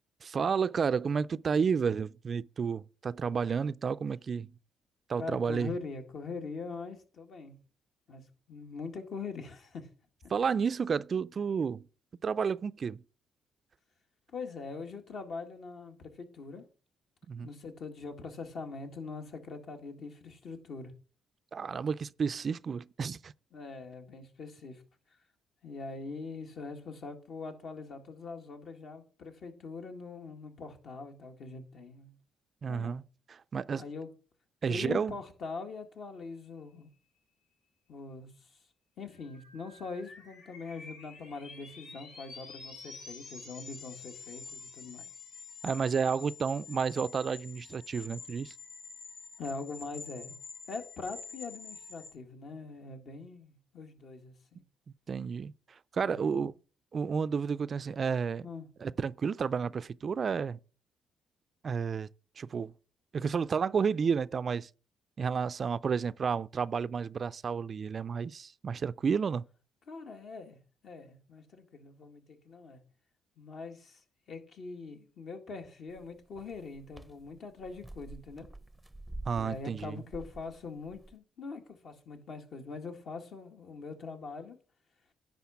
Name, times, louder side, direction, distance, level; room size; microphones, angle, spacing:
voice 1, 0.2-4.5 5.1-5.7 10.3-11.8 12.2-13.0 17.3-17.5 21.5-23.3 32.6-33.0 33.3-33.8 34.6-35.1 45.6-48.5 55.1-55.5 55.9-56.5 56.9-58.5 58.8-60.6 61.6-62.1 62.4-62.7 63.1-64.7 65.2-69.4 79.3-80.0, right 6 dB, 45° right, 0.3 m, -31 dB
voice 2, 5.2-7.6 8.1-9.9 10.2-10.3 14.3-16.6 17.4-20.9 23.5-24.8 25.6-32.2 32.7-33.0 33.8-34.1 34.7-36.9 37.9-38.6 39.0-45.1 49.4-50.4 50.7-54.6 56.0-56.5 58.4-58.7 69.9-70.6 70.8-72.8 73.4-74.0 74.3-78.5 79.4-84.6, left 4 dB, 60° left, 1.9 m, -43 dB
sound 1, 39.1-52.1, left 5 dB, 85° left, 3.2 m, -48 dB
sound 2, 75.9-81.1, right 1 dB, 5° right, 0.6 m, -48 dB
10.5 x 4.0 x 7.1 m
cardioid pair, 90°, 0 cm